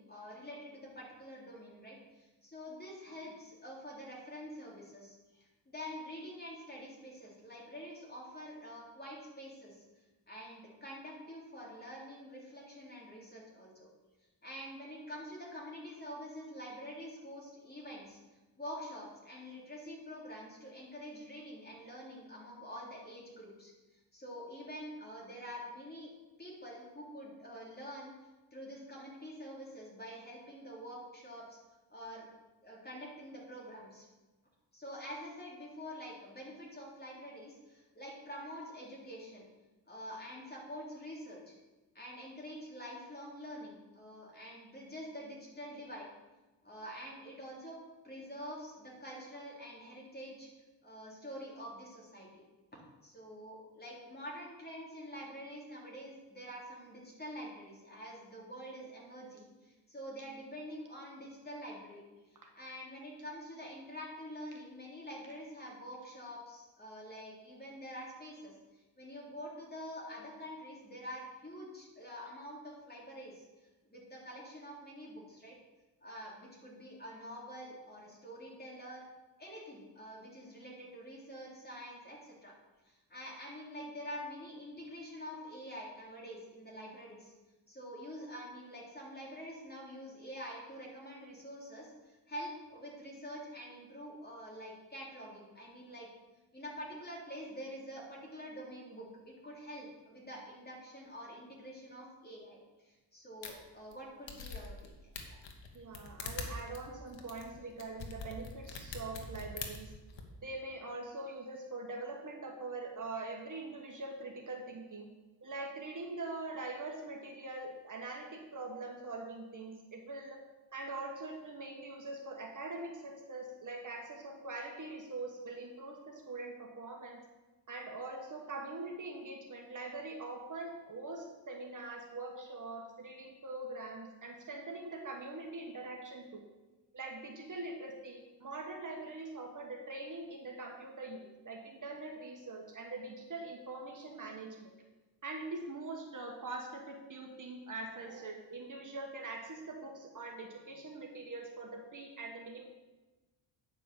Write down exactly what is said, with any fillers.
uh, related to the particular domain, right? So this helps uh, for the reference services. Then reading and study spaces, libraries offer uh, quiet spaces and conductive for learning, reflection and research also. And when it comes to the community services, libraries host events, workshops, and literacy programs to encourage reading and learning among all the age groups. So, even uh, there are many people who could uh, learn through this community services by helping the workshops or uh, conducting the programs. So as I said before, like benefits of libraries, like promotes education uh, and supports research and encourage lifelong learning uh, and bridges the digital divide, uh, and it also preserves the cultural and heritage uh, story of the society. So like modern trends in libraries nowadays, there are some digital libraries as the world is emerging, so they are depending on digital library. And when it comes to the interactive learning, many libraries have workshops, uh, like even there are spaces. When you go to the other countries, there are huge uh, amount of libraries with the collection of many books, right? Uh, which could be a novel or a storyteller, anything uh, which is related to research, science, etc. I, I mean, like there are many integration of A I nowadays in the libraries. So use, I mean, like some libraries now use A I to recommend resources, help with research, and improve uh, like cataloging. I mean, like in a particular place there is a particular domain book. It could help with the induction or integration of A I. So, uh, what could be your opinion in that? Yeah, I'll add on some points regarding the benefits of libraries. They may also use us for development of our uh, every individual critical thinking, like reading the diverse material, analytic problem solving things. It will, and also it will mainly use us for academic success, like access of quality resource will improve the student performance, and also community engagement. Library often host seminars, workshops, reading programs, and strengthening the community interaction too. Like digital literacy, modern libraries offer the training in the computer use, like internet research and the digital information management. And it is most uh, cost effective thing, as I said. Individual can access the books and education materials for the free and the minimum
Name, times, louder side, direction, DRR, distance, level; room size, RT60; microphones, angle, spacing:
voice 1, 0.0-9.9 10.3-13.9 14.4-18.2 18.6-23.7 24.1-26.1 26.4-28.1 28.5-31.6 31.9-32.3 32.6-34.1 34.7-39.4 39.9-41.6 41.9-46.1 46.6-47.8 48.0-50.5 50.8-52.4 53.0-62.0 62.3-75.5 76.0-79.0 79.4-82.5 82.8-87.3 87.7-96.1 96.5-105.4, equal, 20° left, -3 dB, 3.5 m, -47 dB
sound 1, 103.4-103.5 103.9-104.0 104.3-104.9 105.2-110.2, left 4 dB, 75° left, 1.4 m, -44 dB
voice 2, 105.7-109.9 110.4-115.1 115.4-120.4 120.7-127.2 127.7-136.4 136.9-144.7 145.2-152.7, right 2 dB, 45° right, 1 dB, 1.6 m, -43 dB
9.3 x 5.5 x 6.8 m, 1.1 s
cardioid pair, 85°, 45 cm